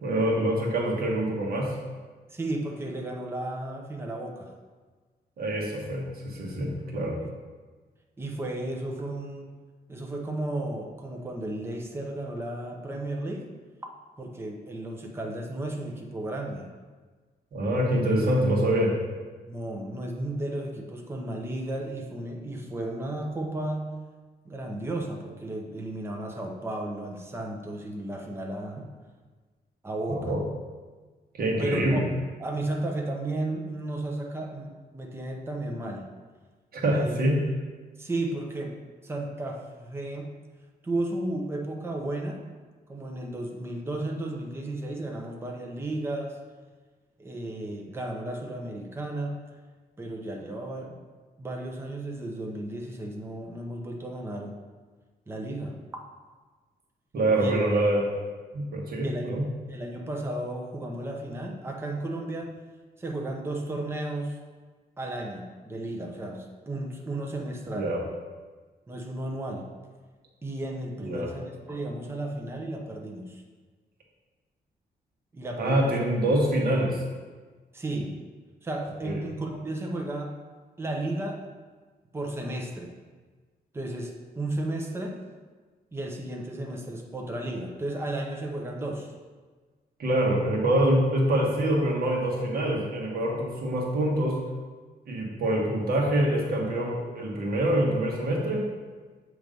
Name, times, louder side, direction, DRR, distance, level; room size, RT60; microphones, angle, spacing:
voice 1, 0.0-1.7 5.4-7.1 17.5-18.9 30.1-30.4 31.3-32.1 36.7-37.4 57.1-58.0 58.5-59.5 67.7-68.0 71.0-71.3 75.6-77.0 79.0-79.2 90.0-94.4 95.1-98.7, right 1 dB, 65° right, -2 dB, 1.5 m, -25 dB
voice 2, 2.3-4.5 7.2-7.3 8.2-9.5 9.9-13.5 14.2-16.7 19.5-24.0 24.4-28.9 29.8-30.4 31.6-32.0 32.4-36.1 36.9-37.2 38.0-38.8 39.0-40.4 40.8-42.5 42.9-46.4 47.2-49.4 50.0-51.0 51.4-54.6 55.3-55.8 57.3-57.6 59.0-59.4 59.7-62.5 63.0-64.4 65.0-67.9 68.9-69.7 70.4-73.4 75.3-76.0 77.7-78.2 78.6-80.4 80.8-81.5 82.1-82.9 83.7-85.2 85.9-89.1, right 1 dB, 15° right, 0 dB, 0.7 m, -34 dB
7.5 x 3.1 x 5.2 m, 1.4 s
wide cardioid pair, 150°, 17 cm